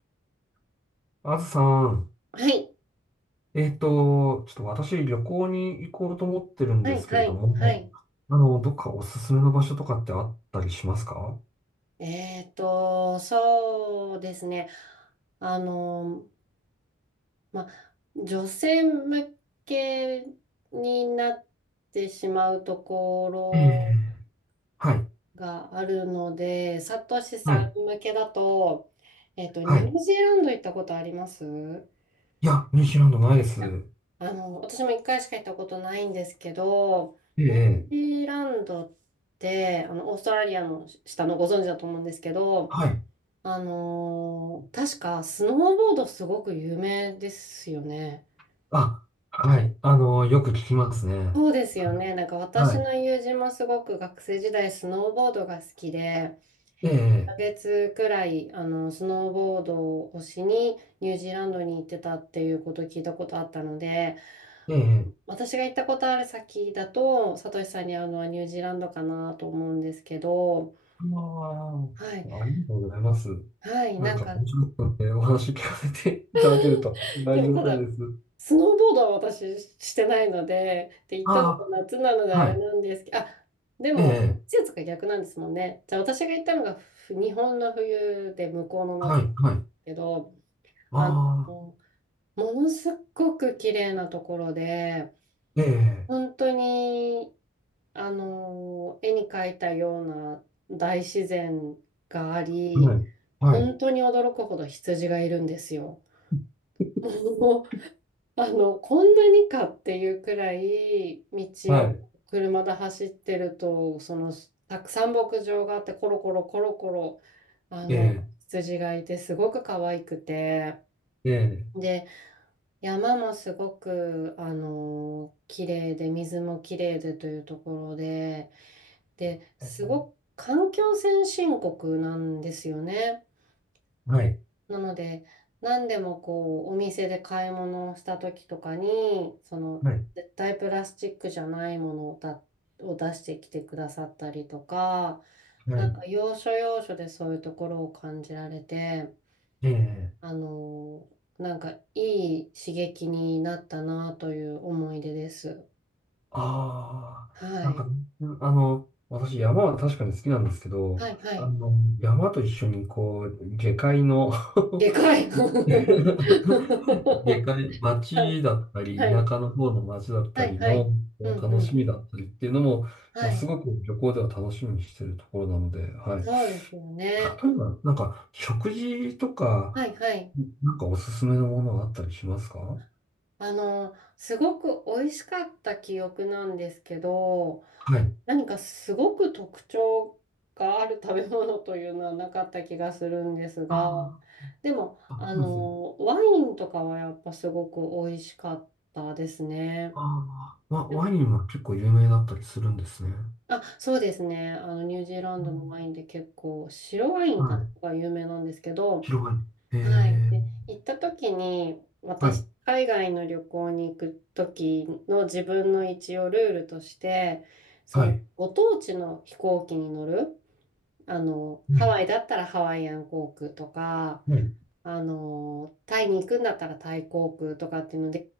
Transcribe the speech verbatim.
あずさん、はい。えっと、ちょっと私旅行に行こうと思ってるんはい、ですけれどはい、はも、い。あの、どっかおすすめの場所とかってあったりしますか？えっと、そうですね。あの、ま、女性向けになってしまうとこえろえ、はい、があるので、サトシさんはい、向けだと、えっと、ニはい。ュージーランド行ったことあります？いや、ニュージーランドないです。ああの、私も一回しか行ったことないんですけど、えニュージえ、ーランドって、あの、オーストラリアの下のご存知だと思うんですけど、はい。あのー確かスノーボードすごく有名ですよね。あ、はい。あの、よく聞きますね。そうですよね。なんか私はい。の友人もすごく学生時代スノーボードが好きで、え1え、ヶ月くらいあのスノーボードをしにニュージーランドに行ってたっていうことを聞いたことあったので、ええ、私が行ったことある先だと、サトシさんに会うのはニュージーランドかなと思うんですけど、あはい。あ、ありがとうございます。はい。なんか、なんか面白かったので、お話聞かせていただけると大でもただ、丈夫です。スノーボードは私してないので、で、行ったのがあ夏なのであ、あれはい。なんですけど、あ、でも、ええ、季節が逆なんですもんね。じゃあ私が行ったのがふ日本の冬で向こうのはい、夏はい。けど、ああの、ものすっごく綺麗なところで、あ、ええ、本当に、あの、絵に描いたような大自然があり、はい、はい。本当に驚くほど羊がいるんですよ。もうあの、こんなにかっていうくらい道をはい。車で走ってると、そのたくさん牧場があってコロコロコロコロあのええ、羊がいてすごく可愛くて、ええ、で、山もすごくあの綺麗で水も綺麗でというところで、ですごく環境先進国なんですよね。はい。なので、何でもこう、お店で買い物をした時とかに、その、はい。絶対プラスチックじゃないものをだ、を出してきてくださったりとか、はい。なんか要所要所でそういうところを感じられて、ええ、あの、なんかいい刺激になったなという思い出です。ああ、なんか、はい。あの、私、山は確かに好きなんですけど、はい、はい。あの、山と一緒に、こう、下界の でかい。下界、はい、町だったり、はい、田舎の方の町だっはい、たりのはい。うん、楽しうん。みだったりっていうのも、まあ、すはい。ごく旅行では楽しみにしているところなので、はい。そうですよね。例えば、なんか、食事とか、はい、はい。なんかおすすめのものがあったりしますか？あの、すごく美味しかった記憶なんですけど、はい。何かすごく特徴がある食べ物というのはなかった気がするんですが、あでも、あ、あ、あそうですね。の、ワインとかはやっぱすごく美味しかったですね。ああ、ワ、ワインは結構有名だったりするんですね。あ、そうですね。あの、ニュージーランドのワインで結構、白ワインかなはい。が有名なんですけど、白ワイン。えはい。で、え、行った時に、私、はい。海外の旅行に行く時の自分の一応ルールとして、その、はい。ご当地の飛行機に乗る、あの、ハワイだったらハワイアン航空とか、はい。あの、タイに行くんだったらタイ航空とかっていうので、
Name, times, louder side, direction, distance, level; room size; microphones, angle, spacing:
voice 1, 1.2-2.1 3.5-7.8 8.3-11.4 23.5-24.1 24.8-25.0 27.5-27.6 29.6-29.9 32.4-33.8 37.4-37.8 42.7-42.9 48.7-49.0 49.3-51.4 52.6-52.8 56.8-57.3 64.7-65.1 71.0-71.9 72.2-73.4 74.0-76.9 77.2-78.1 81.3-81.6 82.3-82.5 84.0-84.3 89.0-89.6 90.9-91.5 95.6-96.0 102.7-103.0 103.4-103.6 106.3-106.4 106.8-106.9 111.7-112.0 117.9-118.2 121.2-121.7 129.6-130.0 134.1-134.3 139.8-140.0 145.7-145.9 149.6-150.1 156.3-157.2 157.6-158.8 159.1-161.0 161.4-164.8 165.7-176.6 177.2-179.8 180.3-182.8 187.9-188.1 193.7-194.1 194.4-194.5 195.1-195.7 200.0-203.3 205.4-205.7 207.4-207.6 209.0-209.4 209.7-210.7 212.2-212.4 217.9-218.2 221.7-221.9 224.3-224.5, equal, ahead, 0.5 m, -24 dB
voice 2, 2.4-2.7 6.8-7.9 12.0-15.0 15.4-16.3 17.5-17.8 18.1-19.3 19.7-20.3 20.7-21.4 21.9-23.9 25.4-28.8 29.4-31.8 33.6-33.7 34.2-37.1 37.5-37.6 37.9-38.9 39.4-42.7 43.4-48.2 51.3-56.3 57.4-64.6 65.3-70.7 72.0-72.5 73.6-74.4 76.3-77.8 78.5-83.4 83.8-84.2 84.5-89.1 89.9-90.3 91.0-91.1 91.5-91.7 92.4-95.1 96.1-97.3 97.9-100.4 100.7-101.8 102.1-102.9 103.5-105.9 107.0-107.7 108.4-111.9 112.3-114.4 114.7-117.1 117.7-118.1 118.5-120.8 121.7-122.3 122.8-128.7 129.2-129.4 129.8-130.0 130.4-133.2 134.7-135.2 135.6-139.8 140.4-142.4 142.8-145.2 145.8-149.1 150.2-151.0 151.4-155.6 157.4-157.8 161.0-161.5 164.8-167.4 168.2-168.4 169.0-169.3 170.4-170.8 171.2-171.7 173.2-173.4 176.2-177.3 179.8-180.3 183.4-187.6 188.3-190.1 190.6-194.1 194.3-198.6 199.0-199.9 200.9-201.0 203.5-207.5 207.8-209.0 209.8-210.4 210.7-212.4 212.7-217.4 218.0-218.1 218.4-220.3 221.1-224.2 224.8-228.2, right 1 dB, 40° right, 0.6 m, -27 dB
3.0 x 2.1 x 3.7 m
head